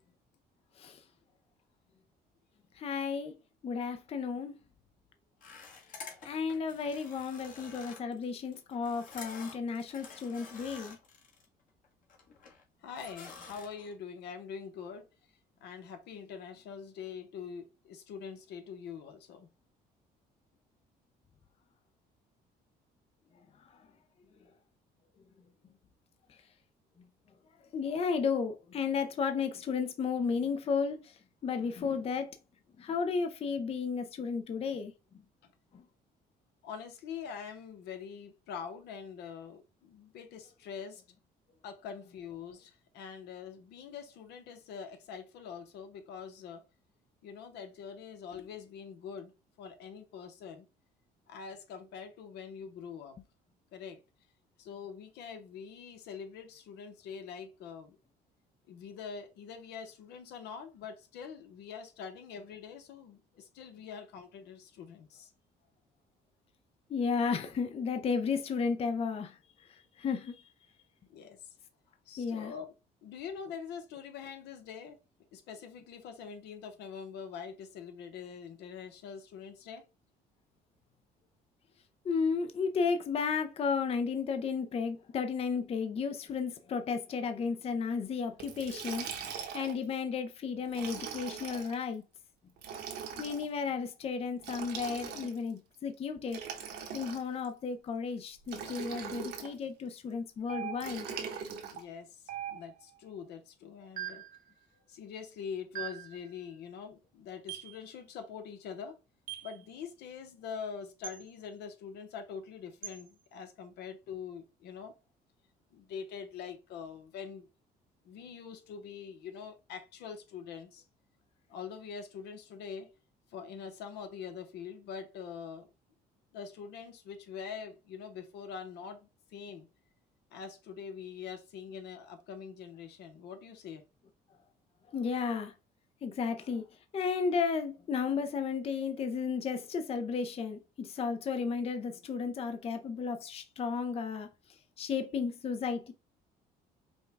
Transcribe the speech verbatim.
Hi, good afternoon, and a very warm welcome to our celebrations of uh, International Students' Day. Hi, how are you doing? I'm doing good. And happy International Day to Students' Day to you also. Yeah, I do, and that's what makes students more meaningful. But before that, how do you feel being a student today? Honestly, I am very proud and a bit stressed, uh, confused. And uh, being a student is uh, exciteful also because uh, you know that journey has always been good for any person as compared to when you grow up, correct? So we can we celebrate students day like uh, either either we are students or not, but still we are studying every day, so still we are counted as students. Yeah, that every student ever. Yes. Yeah. So do you know there is a story behind this day, specifically for seventeenth of November, why it is celebrated as International Students Day? Mm, it takes back uh, nineteen thirteen Prague, thirty-nine in Prague. Students protested against the Nazi occupation and demanded freedom and educational rights. Many were arrested and some were even executed in honor of their courage. This day was dedicated to students worldwide. Yes, that's true. That's true. And uh, seriously, it was really, you know, that students should support each other. But these days, the studies and the students are totally different as compared to, you know, dated like uh, when we used to be, you know, actual students. Although we are students today for in a some or the other field, but uh, the students which were, you know, before are not same as today we are seeing in an upcoming generation. What do you say? Yeah, exactly. And uh, November seventeenth isn't just a celebration, it's also a reminder that students are capable of strong uh, shaping society.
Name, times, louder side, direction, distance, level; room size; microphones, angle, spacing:
voice 1, 2.8-3.3 3.6-4.6 6.2-11.0 26.3-26.4 27.7-32.4 32.8-34.9 35.7-35.8 66.9-70.4 72.2-72.5 82.0-92.0 93.2-96.4 96.9-101.2 134.9-135.5 136.0-136.6 136.9-144.3 144.8-145.9, left 5 dB, 35° left, 0.5 m, -33 dB
sound 1, 5.4-11.4 11.8-12.6 13.0-13.9, left 5 dB, 50° left, 1.4 m, -49 dB
voice 2, 12.8-15.1 15.6-19.5 35.4-35.5 36.6-41.0 41.6-46.6 47.2-50.7 51.3-53.2 53.7-54.0 54.6-58.0 58.7-65.3 71.1-71.5 72.1-72.7 73.0-75.0 75.3-79.9 101.7-104.2 104.9-109.0 109.4-114.9 115.7-117.5 118.0-120.8 121.5-122.9 123.3-125.7 126.3-129.7 130.3-133.8, left 6 dB, 80° left, 0.9 m, -44 dB
Liquid, 88.4-89.8 90.7-91.7 92.6-93.5 94.4-95.5 96.3-97.5 98.4-99.5 100.8-101.8, right 7 dB, 75° right, 1.1 m, -41 dB
sound 2, 100.5-101.2 102.3-103.0 104.0-104.4 105.7-106.2 107.5-107.8 109.3-109.6 111.0-111.2 112.8-113.0, right 11 dB, 55° right, 0.6 m, -41 dB
5.3 x 2.3 x 3.4 m
cardioid pair, 110°, 17 cm